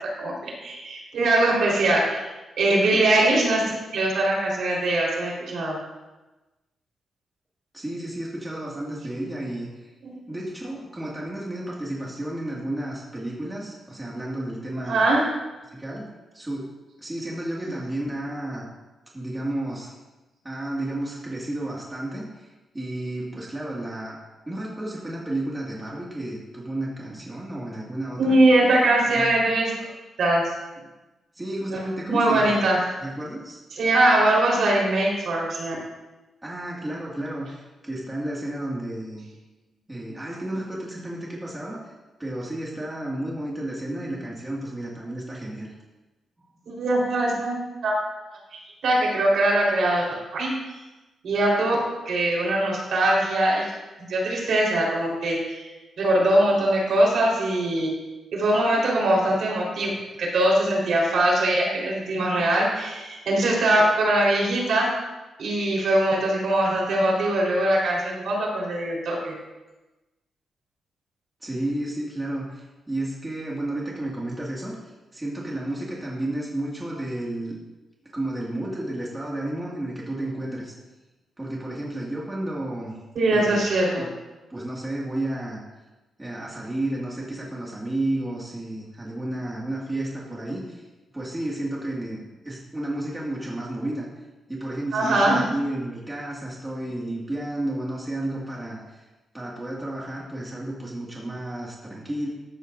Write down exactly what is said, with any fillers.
como que, que es algo especial. Eh, Billie Eilish, no sé si te gustan las canciones de ella, ¿las has escuchado? Sí, sí, sí, he escuchado bastantes de ella y de hecho, como también ha tenido participación en algunas películas, o sea, hablando del tema Ajá. musical, su, sí, siento yo que también ha, digamos, ha, digamos, crecido bastante y pues claro, la, no recuerdo si fue en la película de Barbie que tuvo una canción o en alguna otra. Y esta canción es de mis favoritas. Sí, justamente, ¿cómo Muy se llama? bonita. ¿Recuerdas? Se llama What Was I Made For? O sea, Ah, claro, claro, que está en la escena donde Eh, ah, es que no recuerdo exactamente qué pasaba, pero sí está muy bonita la escena y la canción, pues mira, también está genial. y ella estaba esta viejita que creo que era la creadora de Barbie, y ella tuvo que una nostalgia y sintió tristeza, como que recordó un montón de cosas y, y fue un momento como bastante emotivo, que todo se sentía falso y ella quería sentir más real. Entonces estaba con la viejita y fue un momento así como bastante emotivo y luego la canción de fondo pues le dio el toque. Sí, sí, claro. Y es que, bueno, ahorita que me comentas eso, siento que la música también es mucho del, como del mood, del estado de ánimo en el que tú te encuentres. Porque, por ejemplo, yo cuando, Sí, eso es eh, cierto. pues no sé, voy a, eh, a salir, no sé, quizá con los amigos y alguna, alguna fiesta por ahí, pues sí, siento que ne- es una música mucho más movida. Y por ejemplo, si yo estoy Ajá. aquí en mi casa, estoy limpiando o no sé, algo para, para poder trabajar, pues es algo pues mucho más tranquilo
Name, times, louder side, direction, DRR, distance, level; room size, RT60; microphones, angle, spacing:
voice 1, 0.0-2.3 2.6-3.6 3.9-5.8 10.0-10.1 14.9-15.2 28.2-29.9 30.2-30.4 32.0-32.8 33.8-35.8 46.7-48.0 48.5-50.5 51.2-51.8 52.0-53.6 54.0-55.7 56.0-57.9 58.3-59.9 60.2-64.9 65.4-69.3 83.1-84.1 94.9-95.4, right 1 dB, 65° right, -3 dB, 4.2 m, -22 dB
voice 2, 7.7-9.9 10.3-15.0 15.7-16.1 16.3-16.7 17.0-18.7 19.1-19.9 20.4-24.2 24.5-28.4 29.1-29.3 31.3-32.6 33.0-33.6 36.4-39.2 39.9-41.9 42.2-45.7 71.4-77.6 78.1-80.7 81.4-83.0 83.3-83.7 84.0-84.1 84.5-85.6 86.2-90.9 91.1-94.1 94.5-99.0 99.3-102.3, right 1 dB, 10° right, -5 dB, 2.1 m, -32 dB
13.5 x 13.0 x 2.6 m, 1.1 s
wide cardioid pair, 160°, 0 cm